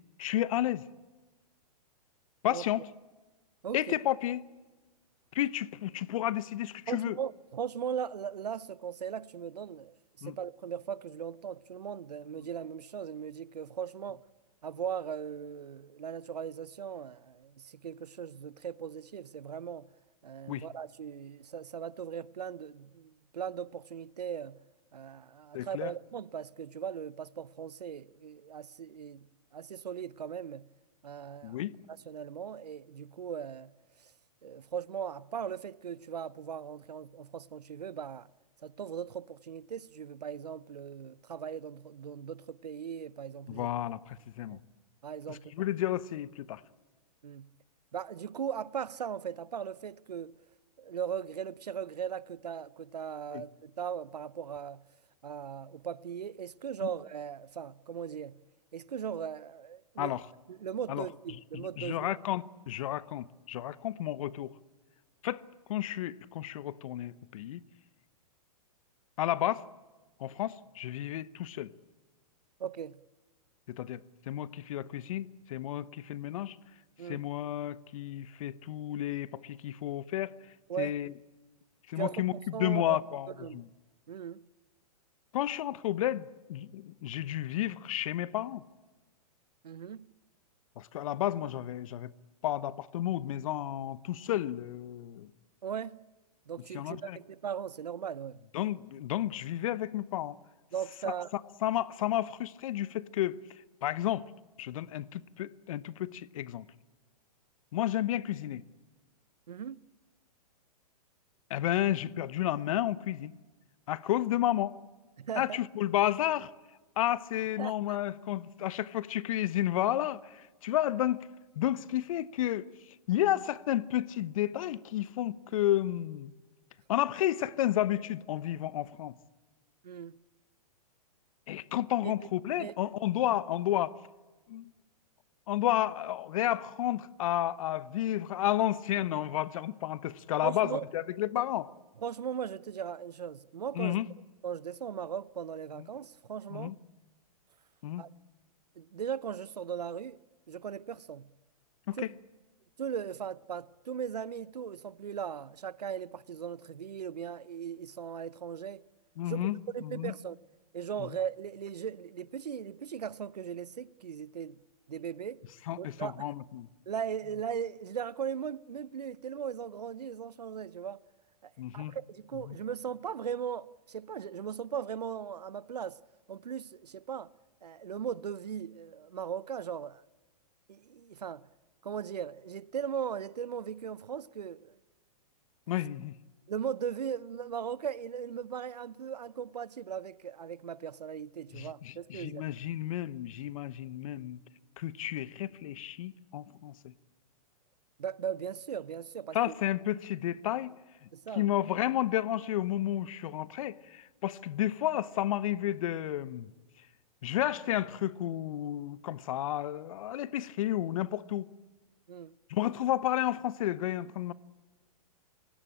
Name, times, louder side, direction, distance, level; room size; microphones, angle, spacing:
voice 1, 0.2-0.9 2.4-2.8 3.7-4.5 5.3-7.2 10.2-10.4 20.5-20.6 25.5-25.9 31.4-31.7 43.5-44.6 45.3-46.6 53.3-53.4 56.8-56.9 60.0-60.2 60.9-61.1 61.5-64.5 65.2-65.4 65.7-67.6 69.2-69.7 70.2-71.7 73.7-76.6 77.0-80.3 80.8-81.1 81.9-83.7 85.3-88.6 90.8-92.1 92.4-95.3 96.7-97.2 98.5-100.4 101.6-103.4 103.8-104.3 104.6-106.7 107.7-108.6 111.5-113.3 113.9-114.7 115.4-116.5 117.0-121.3 121.6-122.7 123.1-126.3 126.9-129.2 131.5-133.9 134.5-134.7 135.5-141.7 143.7-144.1 146.5-146.8 147.8-148.0 151.9-152.1 159.2-160.1 161.0-161.1 165.7-166.7 171.6-172.0 172.5-172.6 185.7-186.2 191.5-194.4 194.8-196.9 199.3-200.8 201.3-206.5 207.2-211.5 212.5-214.3, left 13 dB, 55° left, 0.9 m, -32 dB
voice 2, 3.6-4.0 6.9-14.2 14.6-19.9 20.2-24.6 24.9-29.3 29.5-30.7 31.0-33.7 34.0-34.1 34.4-38.3 38.6-43.7 44.5-44.6 45.0-45.7 47.2-47.5 47.9-50.3 50.8-54.8 55.2-58.4 58.7-60.2 60.5-62.2 72.6-73.0 77.0-77.2 80.7-81.0 82.0-82.2 82.5-83.0 83.4-83.6 84.1-84.4 89.6-90.1 95.6-96.0 96.5-98.4 100.7-101.3 109.5-109.8 115.2-115.6 117.6-118.0 129.8-130.1 132.0-132.1 132.6-132.7 140.4-140.9 142.0-144.0 144.4-146.7 148.0-148.1 148.8-150.2 150.5-151.3 152.0-152.1 152.8-158.8 159.3-159.5 159.7-160.4 160.7-164.6 164.9-165.4 165.8-166.3 166.9-171.0 171.4-176.0 176.3-177.3 177.6-180.0 180.7-181.5 181.8-184.8 186.5-192.5 198.0-199.5 201.1-201.5 212.1-212.4, right 8 dB, 85° right, 0.7 m, -38 dB
29.0 x 17.5 x 8.8 m
hypercardioid pair, 120°, 20 cm